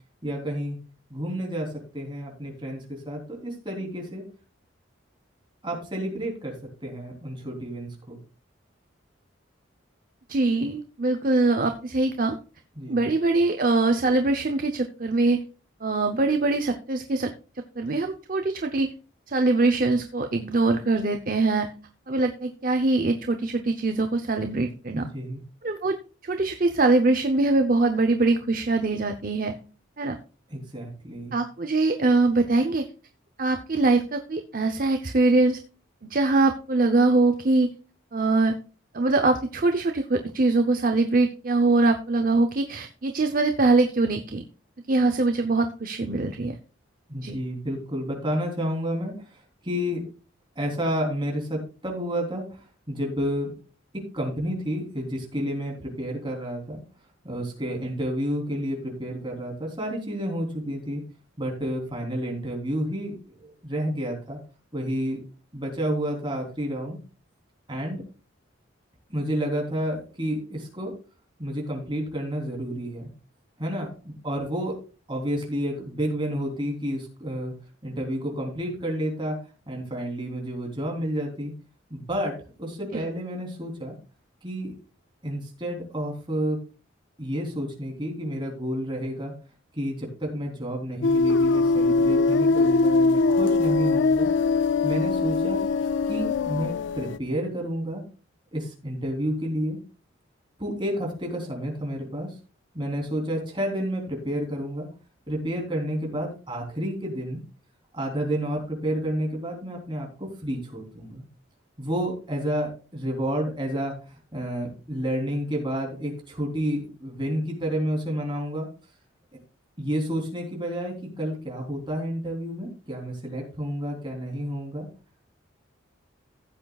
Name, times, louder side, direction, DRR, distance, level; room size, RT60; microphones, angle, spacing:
voice 1, 0.2-0.8 1.1-4.2 5.6-6.5 6.8-8.2 12.8-13.0 24.9-25.4 30.5-31.4 47.1-50.0 50.5-52.6 52.9-53.5 54.1-56.8 57.2-61.0 61.4-63.1 63.4-64.4 64.7-65.2 65.5-67.0 67.7-68.0 69.1-70.9 71.4-73.1 73.6-74.7 75.1-77.5 77.8-79.4 79.7-81.5 81.9-82.3 82.6-83.9 84.4-84.7 85.2-86.6 87.2-89.3 89.8-94.3 94.8-95.6 96.0-98.0 98.5-99.8 100.6-102.3 102.7-104.9 105.3-107.4 107.9-111.2 111.8-118.7 119.8-124.9, equal, 25° right, 0 dB, 3.4 m, -30 dB
voice 2, 10.3-12.4 12.9-15.4 15.8-17.3 17.8-18.9 19.3-21.7 22.1-25.1 25.6-26.0 26.2-29.5 30.0-30.2 31.3-32.9 33.4-35.6 36.1-37.7 38.1-38.6 38.9-44.4 44.9-46.6 47.2-47.4 82.9-83.0, right 3 dB, 40° right, 6 dB, 0.7 m, -23 dB
sound 1, 91.0-97.2, left 3 dB, 65° left, 0.4 m, -22 dB
15.5 x 8.2 x 2.4 m, 0.35 s
head